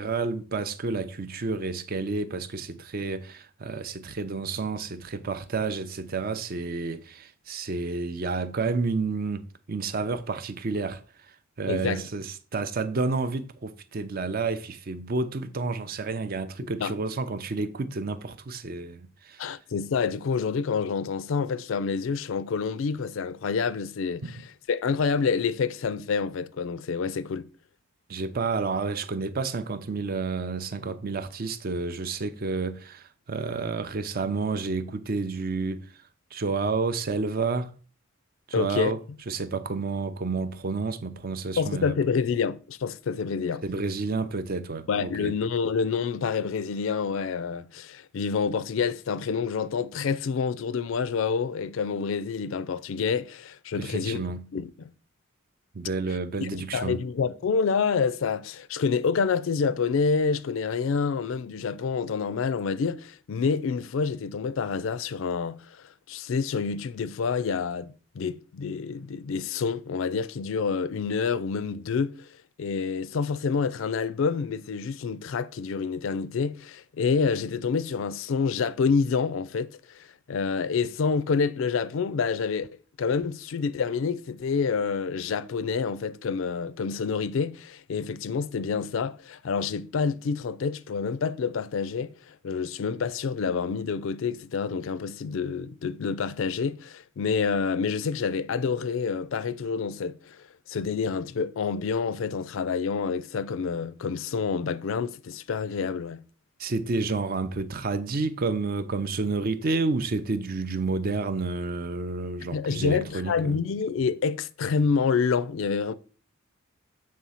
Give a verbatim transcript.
général, parce que la culture est ce qu'elle est, parce que c'est très, euh, c'est très dansant, c'est très partage, et cetera. C'est, c'est, il y a quand même une, une saveur particulière. Euh, Exact. ça, ça ça te donne envie de profiter de la life. Il fait beau tout le temps, j'en sais rien. Il y a un truc que tu ressens quand tu l'écoutes n'importe où. C'est C'est ça, et du coup aujourd'hui quand j'entends ça, en fait je ferme les yeux, je suis en Colombie, quoi, c'est incroyable, c'est c'est incroyable l'effet que ça me fait en fait, quoi, donc c'est ouais c'est cool. J'ai pas, alors euh, je connais pas cinquante mille euh, cinquante mille artistes. Euh, Je sais que euh, récemment j'ai écouté du Joao Selva. Ok, je Joao, je sais pas comment comment on le prononce, ma pense prononciation que ça est. c'est brésilien, je pense que ça c'est brésilien. C'est brésilien peut-être, ouais. Ouais, Ok. le nom, le nom me paraît brésilien, ouais. euh, vivant au Portugal, c'est un prénom que j'entends très souvent autour de moi, Joao, et comme au Brésil, il parle portugais, je présume. Effectivement. Belle belle Tu parlais déduction. du Japon, là, euh, ça, je connais aucun artiste japonais, je connais rien, même du Japon en temps normal, on va dire. Mais une fois, j'étais tombé par hasard sur un, tu sais, sur YouTube, des fois, il y a des, des, des, des sons, on va dire, qui durent euh, une heure ou même deux, et sans forcément être un album, mais c'est juste une track qui dure une éternité. Et euh, j'étais tombé sur un son japonisant, en fait. Euh, et sans connaître le Japon, bah, j'avais quand même su déterminer que c'était euh, japonais en fait comme, euh, comme sonorité. Et effectivement, c'était bien ça. Alors, j'ai pas le titre en tête, je pourrais même pas te le partager. Je suis même pas sûr de l'avoir mis de côté, et cetera. Donc, impossible de, de, de le partager. Mais, euh, mais je sais que j'avais adoré, euh, pareil, toujours dans cette, ce délire un petit peu ambiant en fait, en travaillant avec ça comme, euh, comme son en background. C'était super agréable, ouais. C'était genre un peu tradi comme euh, comme sonorité, ou c'était du du moderne, euh, genre Je plus dirais électronique. euh tradi et extrêmement lent. Il y avait vraiment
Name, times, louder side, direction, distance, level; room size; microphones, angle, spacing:
voice 1, 0.0-11.0 11.3-19.5 24.2-24.3 28.1-35.8 36.3-37.7 38.5-39.0 39.3-42.0 43.6-45.3 53.8-54.5 55.7-57.0 106.6-113.6, right 4 dB, 40° right, 0.5 m, -30 dB
voice 2, 11.7-12.0 16.8-16.9 19.4-24.4 24.7-27.5 38.5-39.0 41.6-43.6 44.9-54.3 54.5-54.9 56.4-65.6 66.1-72.2 72.6-79.7 80.3-82.7 83.0-106.2 112.5-115.9, left 5 dB, 60° left, 0.4 m, -28 dB
7.3 x 3.2 x 5.6 m
head